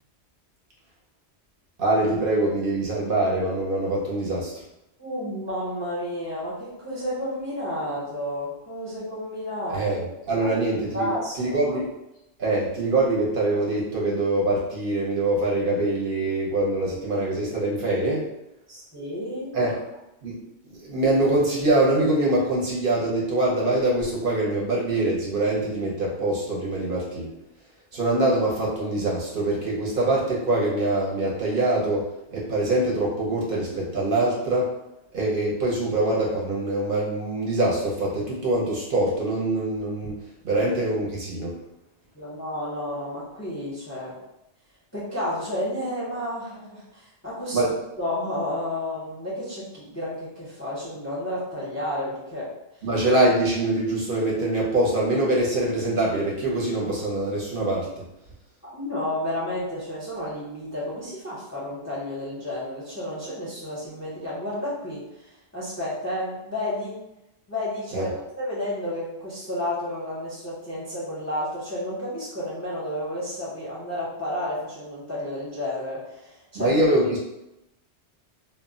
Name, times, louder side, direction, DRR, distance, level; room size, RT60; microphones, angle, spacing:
voice 1, 1.8-4.5 9.7-11.1 11.4-11.8 12.4-18.2 19.5-19.8 20.2-20.4 20.7-27.3 27.9-32.1 32.3-34.7 35.1-40.2 40.4-41.5 47.5-47.7 52.8-57.9 67.9-68.1 76.5-77.2, right 2 dB, 60° right, -4 dB, 0.8 m, -24 dB
voice 2, 5.0-9.9 10.4-10.5 10.9-11.8 18.7-19.6 40.6-40.7 42.1-44.2 44.9-52.5 58.6-65.2 65.5-67.0 67.5-76.8, left 1 dB, 20° left, -8 dB, 0.5 m, -31 dB
2.1 x 2.0 x 3.6 m, 0.90 s
omnidirectional pair, 1.1 m